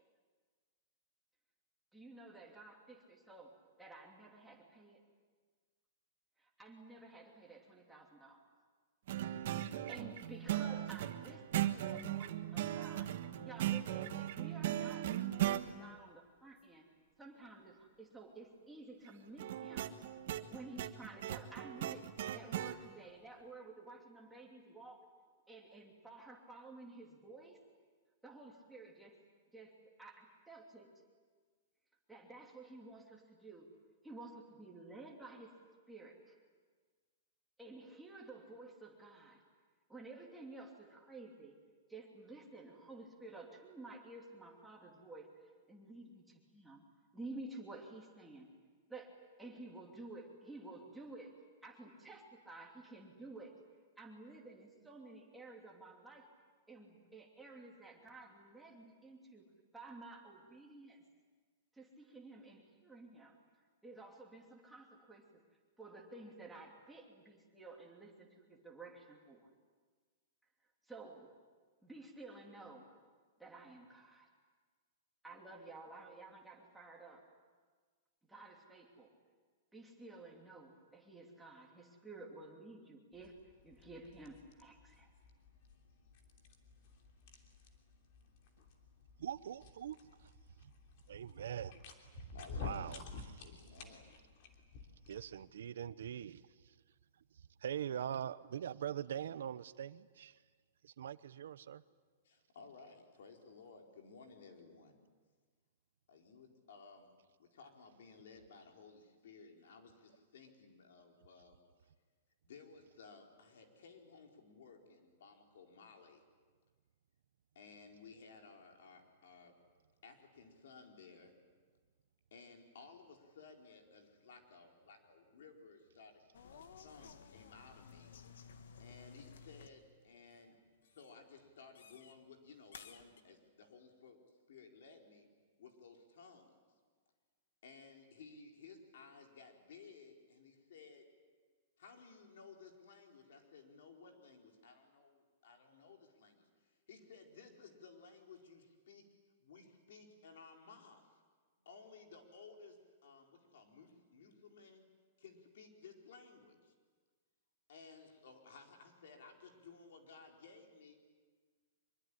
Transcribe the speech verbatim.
Do you know that God fixed it so that I never had to pay it? I never had to pay that twenty thousand dollars. And because I listened to the voice of God, y'all listen, we are not listening to God on the front end. Sometimes it's, it's so it's easy to miss him when he's trying to tell. I needed that word today, and that word with watching them babies walk and, and her following his voice. The Holy Spirit just, just I, I felt it. That that's what he wants us to do. He wants us to be led by his Spirit and hear the voice of God. When everything else is crazy, just listen. Holy Spirit, attune my ears to my Father's voice and lead me to him. Lead me to what he's saying. But, and he will do it. He will do it. I can testify he can do it. I'm living in so many areas of my life, in, in areas that God led me into by my obedience to seeking him and hearing him. There's also been some consequences for the things that I didn't be still and listen to his direction for. So be still and know that I am God. I love y'all. I, y'all ain't got me fired up. God is faithful. Be still and know that he is God. His Spirit will lead you if you give him access. Ooh, ooh, ooh. Amen. Wow. Yes, indeed, indeed. Hey, uh, we got Brother Dan on the stage. This mic is yours, sir. All right. Praise the Lord. Good morning, everyone. Uh, you um, we're talking about being led by the Holy Spirit, and I was just thinking of uh, there was uh, I had came home from work in Bamako, Mali, and we had our, our, our African son there, and all of a sudden it, it's like a like a river started, song came out of me, and he said, and so I just started going with, you know, going as the Holy Spirit led me with those tongues, and he his eyes got big, and he said, "How do you know this language?" I said, "No, what language? I don't know. I don't know this language." He said, "This is the language you speak. We speak in our mosque. Only the oldest, um, what you call Muslim can speak this language." And so I, I said, "I'm just doing what God gave me."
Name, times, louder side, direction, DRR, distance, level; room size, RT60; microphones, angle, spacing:
voice 1, 1.9-5.0 6.4-8.4 9.6-13.1 13.4-16.9 17.2-20.0 20.5-25.0 25.5-27.6 28.2-29.2 29.5-30.9 32.1-33.7 34.0-35.5 35.9-36.3 37.6-39.4 39.9-41.6 41.9-45.3 45.7-46.8 47.1-48.5 48.9-49.1 49.4-53.5 54.0-56.3 56.7-61.0 61.7-63.4 63.8-65.4 65.8-69.5 70.8-71.3 71.8-72.9 73.4-74.3 75.2-77.2 78.3-79.1 79.7-83.3 83.6-85.1, right 2 dB, 5° right, -1 dB, 2.8 m, -53 dB
sound 1, 9.1-15.7 19.4-22.8, right 12 dB, 55° right, 1.3 m, -38 dB
Chicken and cheese quesadilla, 83.1-95.4, left 4 dB, 40° left, 3.1 m, -52 dB
voice 2, 89.2-90.0 91.1-91.8 92.2-92.3 92.6-93.0 95.1-96.7 97.6-100.4 100.8-101.8, right 9 dB, 75° right, 15 dB, 0.9 m, -42 dB
voice 3, 92.3-93.0 93.4-94.1 102.2-105.0 106.1-107.1 107.4-111.6 112.4-116.2 117.5-119.6 120.0-121.3 122.3-126.2 126.5-128.1 128.8-130.6 130.8-134.2 134.5-135.3 135.6-136.5 137.6-141.1 141.8-146.4 146.9-149.1 149.4-151.2 151.6-154.8 155.2-156.7 157.7-161.0, left 5 dB, 70° left, 3 dB, 4.5 m, -57 dB
sound 2, 126.3-129.8 130.1-130.6 130.8-131.1 131.7-132.1 132.7-133.2, left 6 dB, 85° left, 1.8 m, -56 dB
24.5 x 23.0 x 10.0 m, 1.5 s
supercardioid pair, 175°, 0 cm